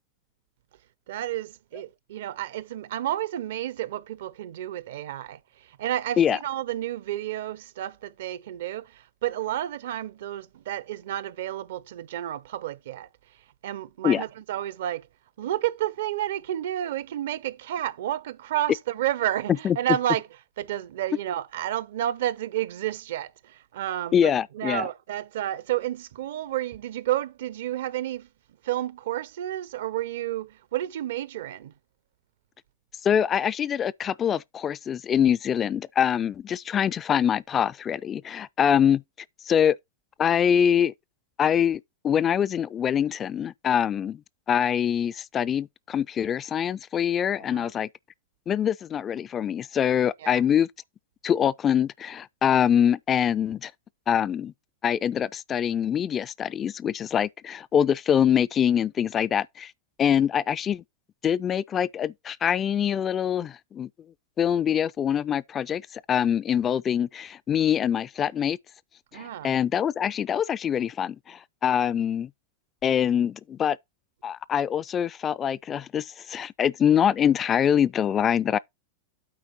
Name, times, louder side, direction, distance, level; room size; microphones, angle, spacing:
voice 1, 1.1-13.1 13.6-15.1 15.4-20.2 20.6-28.3 28.6-31.7 47.5-47.7 50.2-50.4 69.1-69.5, right 12 dB, 65° right, 0.7 m, -31 dB
voice 2, 24.1-24.9 33.0-39.0 39.5-39.8 40.2-40.9 41.4-44.2 44.5-47.9 48.5-50.7 51.2-53.7 54.1-54.5 54.8-59.7 60.0-60.8 61.2-63.9 64.4-68.6 69.1-72.3 72.8-73.8 74.2-78.6, left 8 dB, 25° left, 0.4 m, -24 dB
8.7 x 4.6 x 4.0 m
figure-of-eight pair, 95°, 0 cm